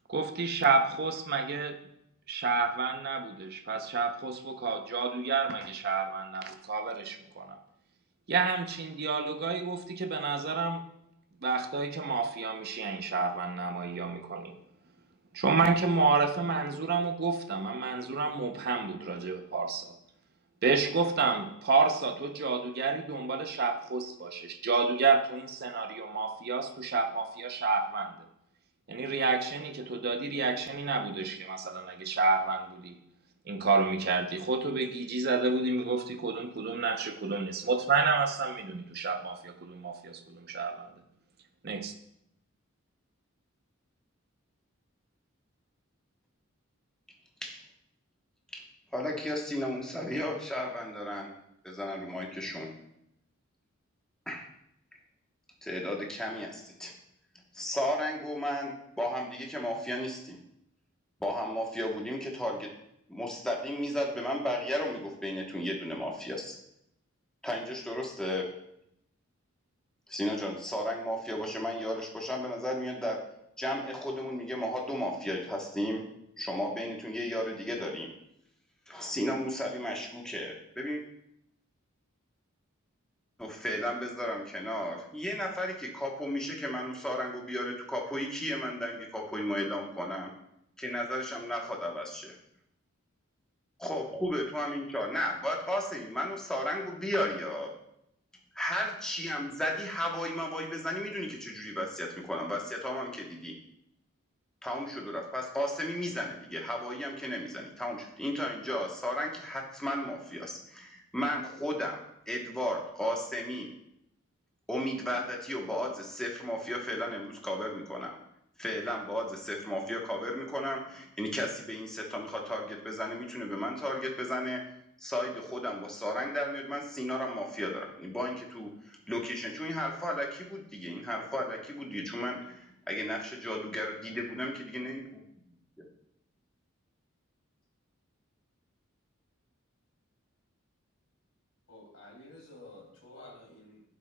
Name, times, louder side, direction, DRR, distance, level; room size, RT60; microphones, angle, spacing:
voice 1, 0.1-1.8 2.3-7.6 8.3-10.8 11.4-14.6 15.3-20.0 20.6-28.2 28.9-33.0 33.5-40.9 41.6-41.9, right 4 dB, 50° right, 8 dB, 0.6 m, -29 dB
voice 2, 48.9-51.3 51.6-52.7 54.3-54.5 55.6-56.9 57.5-60.4 61.2-62.7 63.1-66.6 67.4-68.6 70.1-73.3 73.6-76.1 76.4-78.1 78.9-81.0 83.4-90.3 90.8-92.4 93.8-97.8 98.5-103.5 104.6-113.7 114.7-118.2 118.6-124.6 125.0-135.0, left 1 dB, 5° left, -1 dB, 1.0 m, -34 dB
voice 3, 141.7-143.8, left 1 dB, 85° left, -2 dB, 2.8 m, -51 dB
9.6 x 7.4 x 2.2 m, 0.76 s
head